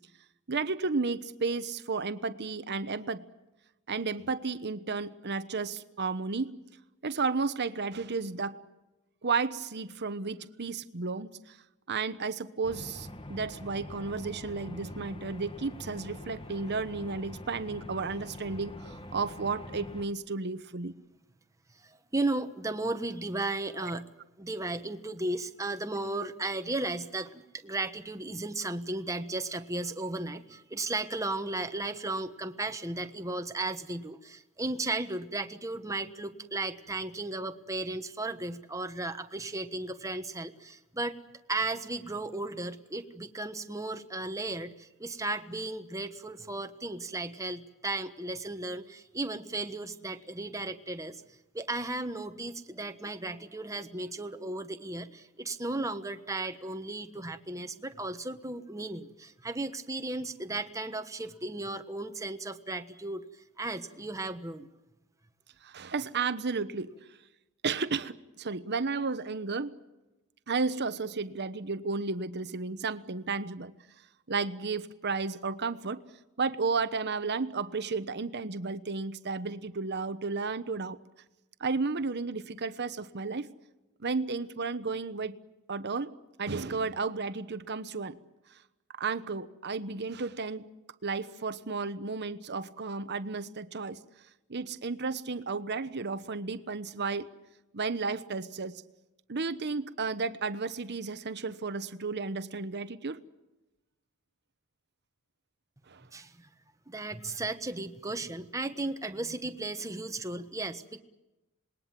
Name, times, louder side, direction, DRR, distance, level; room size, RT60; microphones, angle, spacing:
voice 1, 0.5-3.2 3.9-6.5 7.0-8.6 9.2-11.6 11.9-20.9 23.8-24.0 65.6-66.9 67.6-69.8 70.5-73.7 74.3-76.0 76.4-81.0 81.6-83.5 84.0-85.4 85.7-88.2 89.0-90.7 91.0-94.0 94.5-97.3 97.7-98.8 99.3-103.2 105.9-106.0, right 4 dB, 50° right, 12 dB, 1.0 m, -33 dB
sound 1, 12.6-20.1, left 1 dB, 25° left, 1.2 m, -44 dB
voice 2, 21.8-24.1 24.4-41.2 41.5-51.2 51.5-63.3 63.6-64.7 106.1-106.5 106.9-111.0, right 2 dB, 15° right, 7 dB, 1.2 m, -35 dB
27.0 x 20.5 x 7.6 m, 1.0 s
head